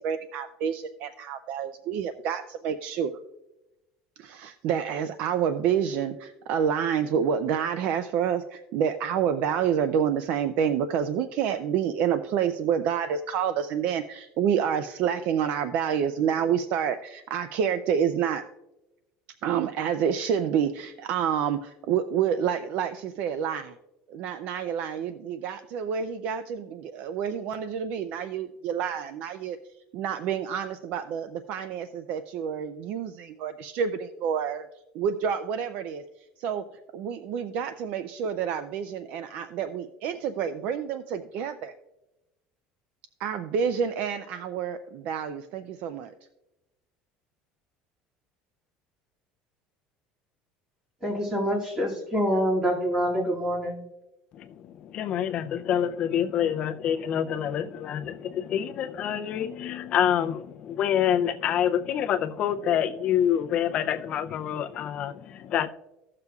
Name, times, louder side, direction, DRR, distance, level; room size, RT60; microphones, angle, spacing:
voice 1, 0.0-3.1 4.2-18.4 19.4-23.8 24.1-29.6 29.9-34.7 34.9-36.0 36.4-36.6 36.9-41.7 43.2-46.1, right 8 dB, 55° right, 11 dB, 0.4 m, -28 dB
voice 2, 51.0-53.8, equal, 20° right, -2 dB, 2.2 m, -26 dB
voice 3, 54.3-65.7, left 9 dB, 40° left, 8 dB, 0.4 m, -27 dB
16.0 x 6.6 x 2.3 m, 0.96 s
cardioid pair, 160°, 3 cm